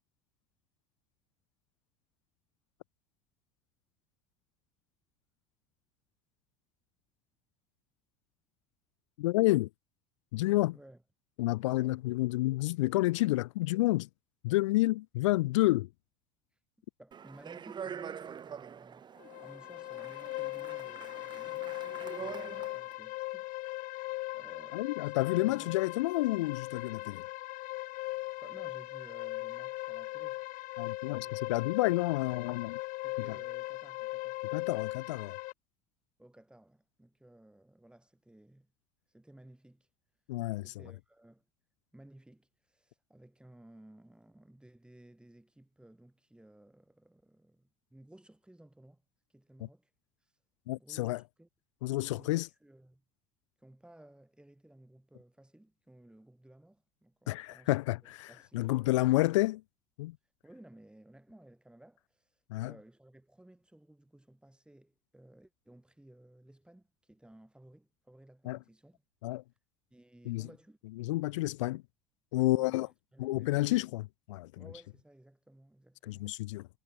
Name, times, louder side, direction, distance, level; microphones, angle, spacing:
voice 1, 9.2-9.7 10.3-10.8 11.4-14.1 14.4-15.9 24.7-27.2 30.8-32.8 34.5-35.4 40.3-40.7 50.7-51.2 51.8-52.5 57.3-59.6 60.0-60.2 62.5-62.7 68.5-68.6 69.2-69.4 70.3-70.5 71.0-71.8 72.3-72.9 73.2-74.5 76.1-76.7, left 19 dB, 80° left, 0.5 m, -29 dB
voice 2, 16.8-19.1 19.4-23.5 24.3-25.8 28.4-30.5 31.1-31.6 33.0-34.4 36.2-38.7 39.1-39.9 40.6-41.4 41.9-49.0 49.3-49.9 50.2-50.3 50.8-51.5 52.0-53.0 53.6-57.7 58.0-59.4 60.4-69.0 69.9-70.8 72.3-73.9 74.6-76.3, right 1 dB, 5° right, 6.3 m, -57 dB
Speech, 17.1-22.9, right 7 dB, 30° right, 0.6 m, -45 dB
sound 1, 19.2-35.5, left 21 dB, 60° left, 0.8 m, -39 dB
hypercardioid pair, 75°, 16 cm